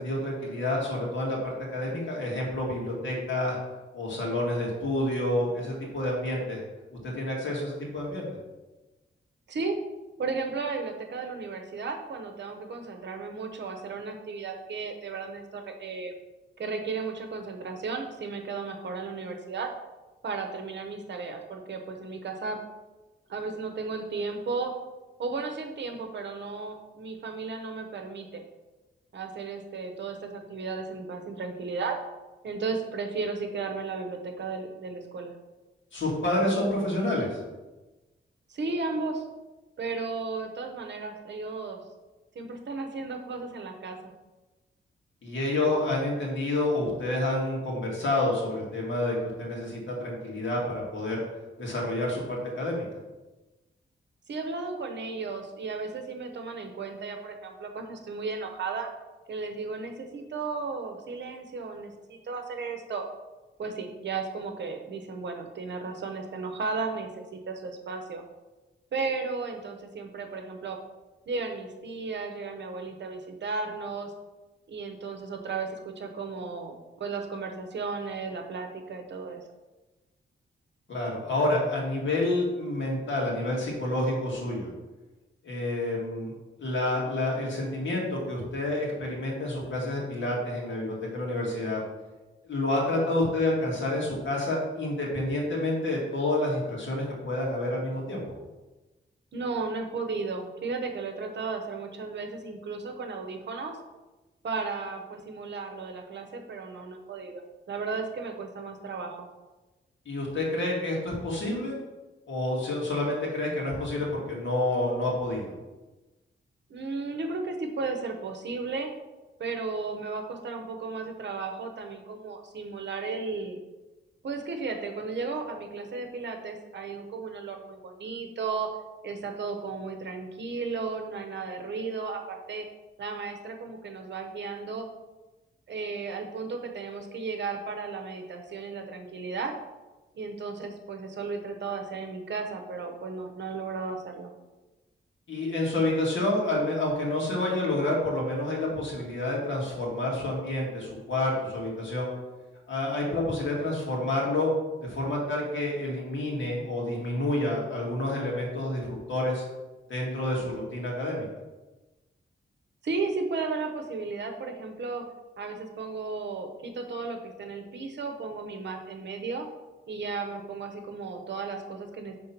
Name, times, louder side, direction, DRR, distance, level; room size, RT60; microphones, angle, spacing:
voice 1, 0.0-3.6 3.9-6.6 7.0-8.3 35.9-37.4 45.2-51.2 51.6-52.9 80.9-84.7 85.4-86.3 86.6-91.8 92.4-98.2 110.1-111.8 112.3-115.5 145.3-152.1 152.7-154.5 154.8-159.4 159.9-161.3, left 1 dB, 70° left, -3 dB, 2.0 m, -29 dB
voice 2, 9.5-9.8 10.2-16.1 16.6-19.7 20.2-22.6 23.3-24.7 25.2-28.4 29.1-32.0 32.4-35.3 38.5-39.2 39.8-41.8 42.3-44.0 54.3-58.9 59.3-63.0 63.6-68.2 68.9-70.8 71.3-74.1 74.7-79.4 99.3-103.8 104.4-107.4 107.7-109.3 116.7-118.9 119.4-123.6 124.2-128.7 129.0-132.7 133.0-134.9 135.7-139.5 140.1-144.3 162.8-165.0 165.4-169.5 169.9-172.1, right 4 dB, 60° right, 4 dB, 0.9 m, -34 dB
5.5 x 3.7 x 5.8 m, 1.1 s
wide cardioid pair, 145°, 21 cm